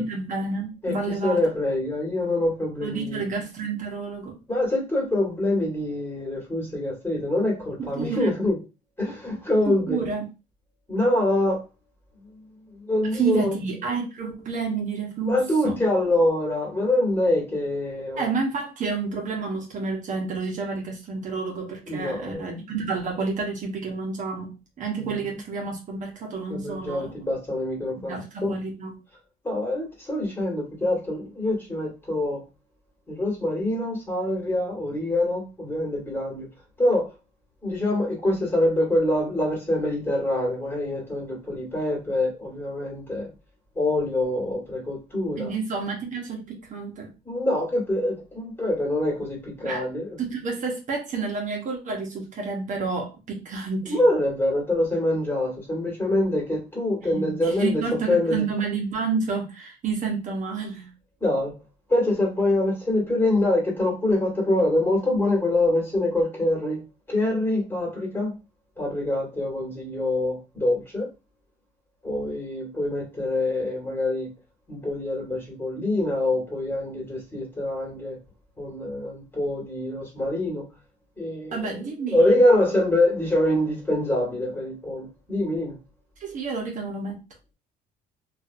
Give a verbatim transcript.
È bene, E va chi se ne levato. frega, io non ho Lo dice il problemi. gastroenterologo. Ma se tu hai problemi di reflusso e gastrite, non è Tu colpa mia. pure, tu Comunque, pure. no, non, non- Fidati, hai problemi di ma tutti reflusso. allora, ma non è che... Eh, ma infatti è un problema molto emergente, lo diceva il gastroenterologo, perché eh, No, dipende dalla qualità dei cibi che mangiamo. E anche quelli che troviamo al supermercato non vabbè, già ti sono bastano i di alta microplastico. qualità. No, eh, ti stavo dicendo, più che altro, io ci metto il rosmarino, salvia, origano, ovviamente bilancio. Però, diciamo, e questa sarebbe quella, la versione mediterranea, magari metto anche un po' di pepe, ovviamente olio o Quindi, precottura. insomma, ti piace il piccante? No, che pe- pepe non è così Eh, piccante. tutte queste spezie nella mia gola risulterebbero Ma piccanti. non è vero, te lo sei mangiato, semplicemente che tu Ti tendenzialmente ci ricordo che prendi... quando me li mangio mi sento male. No, invece se vuoi la versione più orientale, che te l'ho pure fatta provare, è molto buona, è quella la versione col curry. Curry, paprika, paprika te lo consiglio dolce, poi puoi mettere magari un po' di erba cipollina o puoi anche gestirtela anche con eh, un po' di rosmarino. Vabbè, E dimmi. l'origano è sempre, diciamo, indispensabile per il pollo. Dimmi, dimmi. Sì, sì, io l'origano lo metto.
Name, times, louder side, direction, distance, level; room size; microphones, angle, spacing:
voice 1, 0.0-1.4 2.8-4.4 7.8-8.3 9.7-10.2 13.1-15.8 18.2-27.1 28.1-29.0 45.4-47.1 49.6-49.9 50.2-54.0 57.0-60.9 81.5-82.4 86.2-87.2, right 4 dB, 50° right, 0.8 m, -30 dB
voice 2, 1.2-3.2 4.5-8.6 9.0-10.0 10.9-11.6 12.7-13.6 15.2-18.3 21.9-22.4 25.0-25.2 26.5-28.1 28.4-28.6 29.4-32.4 33.1-36.5 36.8-37.1 37.6-43.3 43.7-45.5 47.2-50.1 53.9-57.8 58.1-58.4 61.2-61.5 61.9-66.8 67.1-68.3 68.8-71.1 72.0-74.3 74.7-78.2 78.6-80.6 81.2-85.8, left 1 dB, 15° left, 1.5 m, -25 dB
2.6 x 2.4 x 2.5 m
cardioid pair, 110°, 17 cm